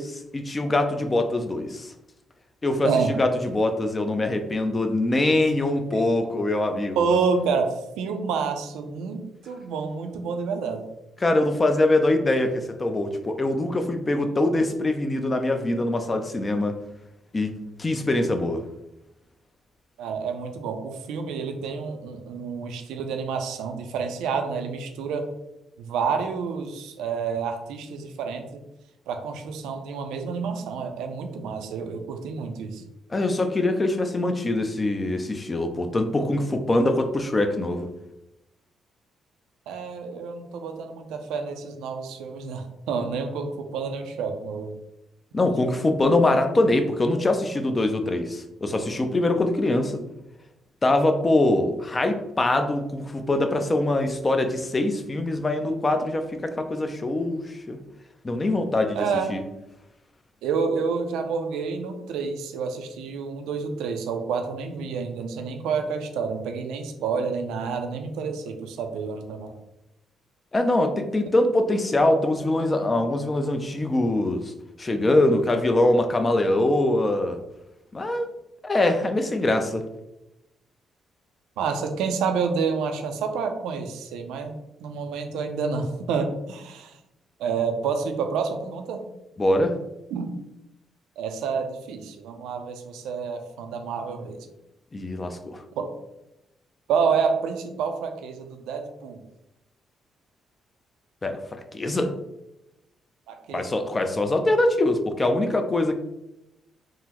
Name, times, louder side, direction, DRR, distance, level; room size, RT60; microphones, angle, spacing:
voice 1, 0.0-1.9 2.6-2.9 3.2-7.1 11.2-16.7 17.3-17.5 17.8-18.6 33.1-37.9 45.3-50.0 50.8-57.8 58.2-59.4 70.5-74.5 74.8-77.4 77.9-78.3 78.6-79.8 89.4-89.8 94.9-95.6 101.2-102.1 103.5-105.9, left 2 dB, 30° left, 7 dB, 0.4 m, -23 dB
voice 2, 7.0-10.8 20.0-25.3 25.8-28.6 29.1-32.8 39.7-44.7 59.0-59.4 60.4-69.5 81.6-87.0 87.4-89.0 90.1-90.3 91.2-94.4 95.8-95.9 96.9-99.2 103.3-103.8, right 5 dB, 85° right, 5 dB, 0.4 m, -29 dB
3.6 x 2.0 x 2.9 m, 0.89 s
supercardioid pair, 65°, 0 cm